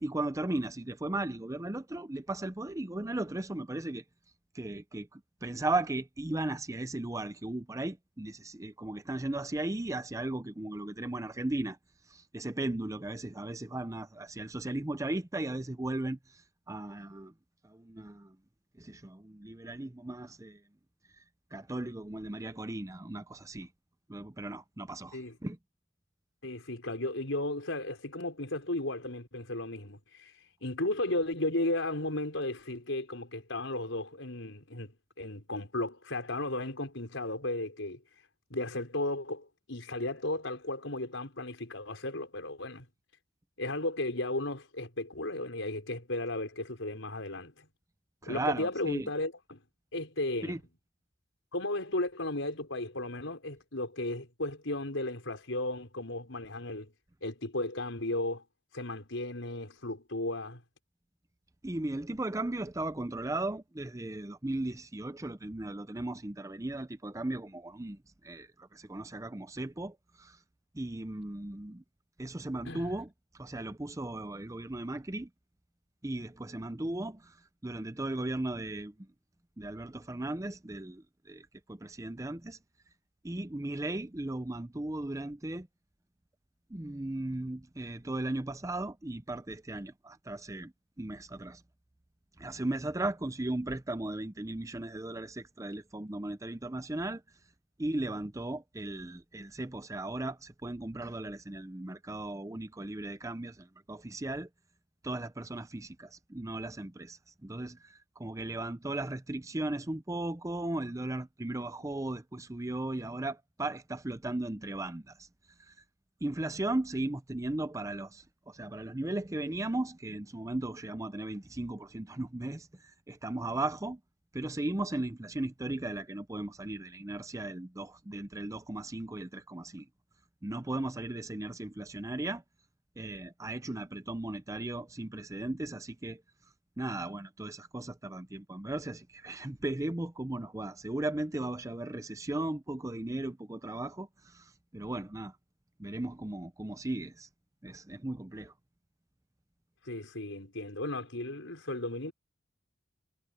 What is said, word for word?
y cuando termina, si le fue mal y gobierna el otro, le pasa el poder y gobierna el otro. Eso me parece que, que, que pensaba que iban hacia ese lugar. Dije, uh, por ahí, como que están yendo hacia ahí, hacia algo que como lo que tenemos en Argentina. Ese péndulo que a veces, a veces van hacia el socialismo chavista y a veces vuelven a, a, una, qué sé yo, a un liberalismo más eh, católico como el de María Corina, una cosa así. Pero no, no pasó. Sí, sí. Sí, sí, claro, yo, yo, o sea, así como piensas tú, igual también pensé lo mismo. Incluso yo, yo llegué a un momento a decir que como que estaban los dos en, en, en complot, o sea, estaban los dos en compinchado, pues, de, que, de hacer todo y salía todo tal cual como yo estaban planificado hacerlo, pero bueno, es algo que ya uno especula y, bueno, y hay que esperar a ver qué sucede más adelante. Claro, lo que te iba a preguntar sí. es, este... Sí. ¿Cómo ves tú la economía de tu país? Por lo menos es lo que es cuestión de la inflación, cómo manejan el, el tipo de cambio, se mantiene, fluctúa. Y mira, el tipo de cambio estaba controlado desde dos mil dieciocho, lo, ten, lo tenemos intervenido el tipo de cambio como con un, eh, lo que se conoce acá como cepo, y mmm, eso se mantuvo, o sea, lo puso el gobierno de Macri, y después se mantuvo durante todo el gobierno de, de Alberto Fernández, del que fue presidente antes, y Milei lo mantuvo durante mmm, eh, todo el año pasado y parte de este año, hasta hace un mes atrás. Hace un mes atrás consiguió un préstamo de veinte mil millones de dólares extra del Fondo Monetario Internacional y levantó el, el cepo, o sea, ahora se pueden comprar dólares en el mercado único libre de cambios, en el mercado oficial, todas las personas físicas, no las empresas. Entonces, como que levantó las restricciones un poco, el dólar primero bajó, después subió y ahora está flotando entre bandas. Inflación seguimos teniendo para los, o sea, para los niveles que veníamos, que en su momento llegamos a tener veinticinco por ciento en un mes, estamos abajo, pero seguimos en la inflación histórica de la que no podemos salir, de la inercia del dos, de entre el dos coma cinco y el tres coma cinco. No podemos salir de esa inercia inflacionaria, eh, ha hecho un apretón monetario sin precedentes, así que nada, bueno, todas esas cosas tardan tiempo en verse, así que veremos cómo nos va. Seguramente va a haber recesión, poco dinero, poco trabajo, pero bueno, nada, veremos cómo, cómo sigues. Es, es muy complejo. Sí, sí, entiendo. Bueno, aquí el sueldo mínimo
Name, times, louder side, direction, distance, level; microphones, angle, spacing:
voice 1, 0.0-4.0 4.5-11.8 12.1-16.4 16.7-17.3 17.6-18.4 18.7-20.6 21.5-23.7 24.1-25.6 48.2-49.1 50.4-50.6 61.6-68.0 68.2-70.4 70.7-71.8 72.2-73.1 73.3-75.3 76.0-77.4 77.6-79.1 79.6-82.6 83.2-85.7 86.7-91.6 92.4-97.2 97.8-104.5 105.0-115.3 115.7-115.8 116.2-124.0 124.3-129.9 130.4-132.4 133.0-136.2 136.8-145.4 145.8-147.3 147.6-148.5, right 2 dB, 15° right, 0.6 m, -36 dB
voice 2, 26.4-30.3 30.6-34.9 35.2-38.0 38.5-42.9 43.6-47.7 48.3-49.6 49.9-50.6 51.5-56.9 57.2-58.4 58.7-60.6 72.7-72.9 149.9-152.1, left 2 dB, 90° left, 5.3 m, -35 dB
head